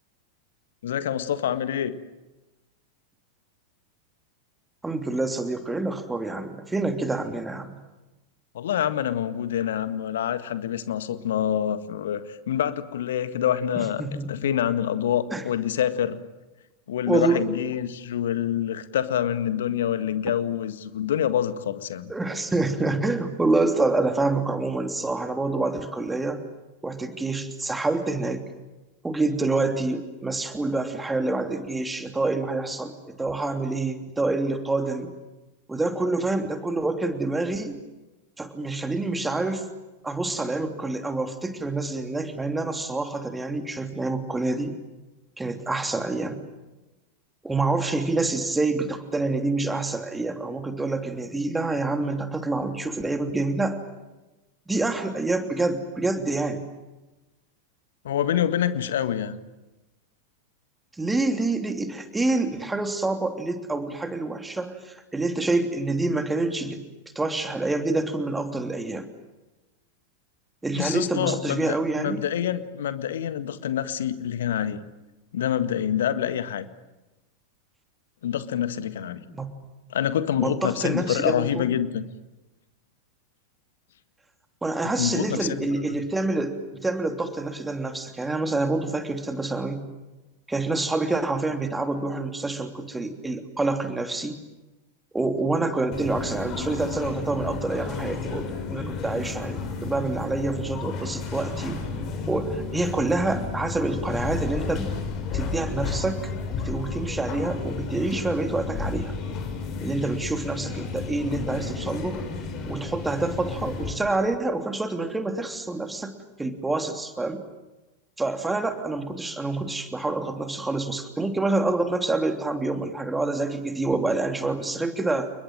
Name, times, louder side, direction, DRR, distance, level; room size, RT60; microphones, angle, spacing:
voice 1, 0.8-1.9 8.5-14.0 14.3-16.2 16.9-22.1 58.0-59.4 70.7-74.8 75.3-76.7 78.2-79.2 79.9-82.0 84.8-85.7, left 10 dB, 60° left, 12 dB, 1.7 m, -26 dB
voice 2, 4.8-7.8 14.0-14.3 15.3-15.4 17.1-17.4 22.1-26.4 26.8-28.5 29.0-35.1 35.7-37.8 38.4-39.7 40.0-44.8 45.4-46.4 47.4-53.8 54.7-56.7 61.0-66.8 67.1-69.1 70.6-72.2 79.3-79.5 80.4-81.7 84.6-89.9 90.5-94.4 95.1-101.8 102.3-105.0 105.3-106.2 106.5-109.1 109.8-112.3 112.7-116.1 116.4-117.4 118.2-125.3, right 2 dB, 10° right, 7 dB, 3.0 m, -27 dB
sound 1, 95.9-113.9, left 4 dB, 35° left, 5.6 m, -32 dB
30.0 x 21.0 x 9.1 m, 1.1 s
figure-of-eight pair, 90°, 0 cm